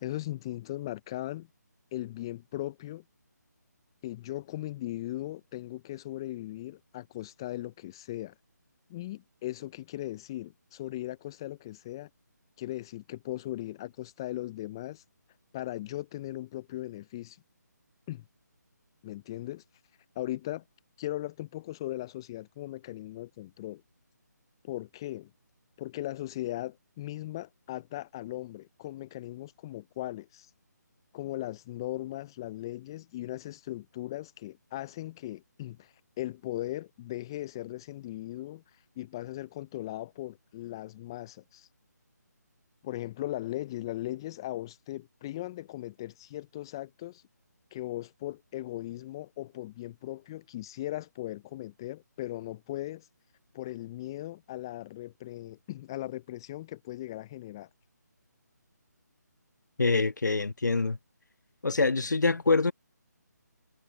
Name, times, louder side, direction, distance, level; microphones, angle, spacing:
voice 1, 0.0-1.5 1.9-3.0 4.0-8.3 8.9-12.1 12.6-15.0 15.5-17.4 18.1-18.2 19.0-19.8 20.2-20.6 21.0-23.8 24.6-25.3 25.8-30.5 31.1-41.7 42.8-47.2 47.7-53.1 53.5-57.7, left 15 dB, 15° left, 0.3 m, -38 dB
voice 2, 59.8-61.0 61.6-62.7, left 3 dB, 75° left, 1.3 m, -25 dB
figure-of-eight pair, 155°, 10 cm